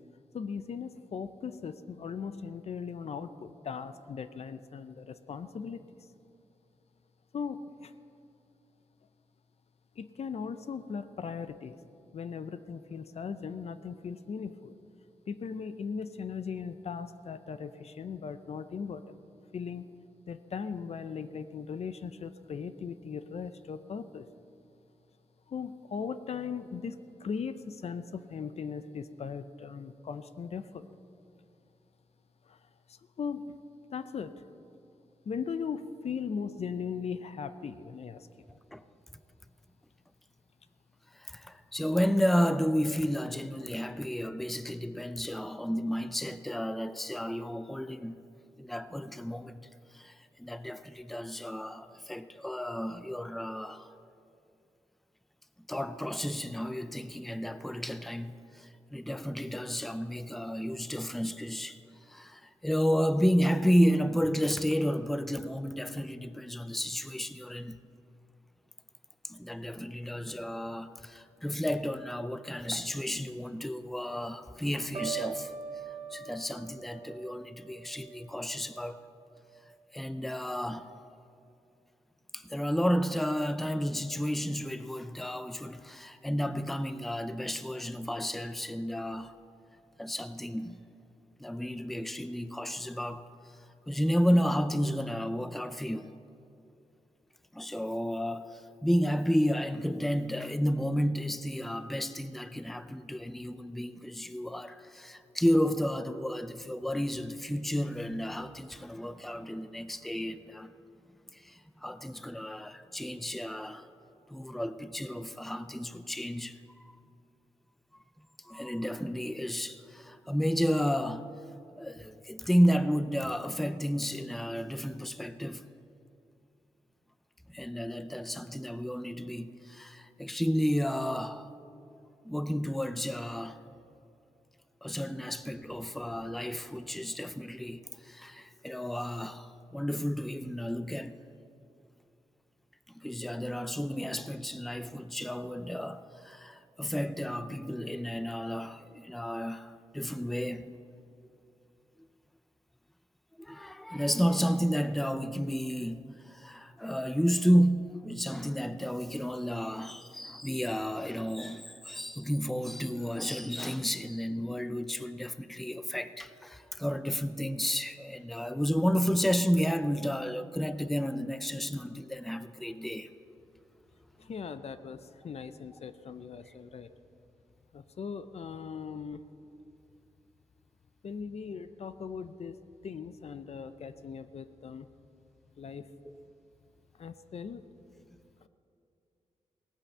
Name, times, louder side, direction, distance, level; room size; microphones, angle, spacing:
voice 1, 0.3-5.8 7.3-7.9 10.0-11.8 12.1-14.7 15.3-19.2 19.5-19.9 20.3-24.3 25.5-30.9 32.5-32.6 32.9-33.6 33.9-34.3 35.3-38.3 174.2-176.9 177.7-179.2 181.0-182.6 182.8-184.9 185.6-185.9 187.0-187.6 188.4-188.5, left 6 dB, 60° left, 0.6 m, -38 dB
voice 2, 41.1-48.1 48.6-49.7 49.9-53.9 55.7-61.8 62.1-67.8 69.2-75.5 76.1-79.0 79.9-80.9 82.3-89.3 90.0-90.8 91.4-93.2 93.9-96.1 97.5-110.7 111.3-113.9 114.3-117.0 118.4-121.3 121.8-125.6 127.5-131.5 132.2-133.6 134.8-141.2 142.9-150.7 153.4-173.1 186.0-186.2, equal, ahead, 0.5 m, -31 dB
Piano, 74.9-78.9 79.3-79.7, right 7 dB, 50° right, 2.1 m, -42 dB
17.5 x 8.9 x 6.9 m
cardioid pair, 85°, 12 cm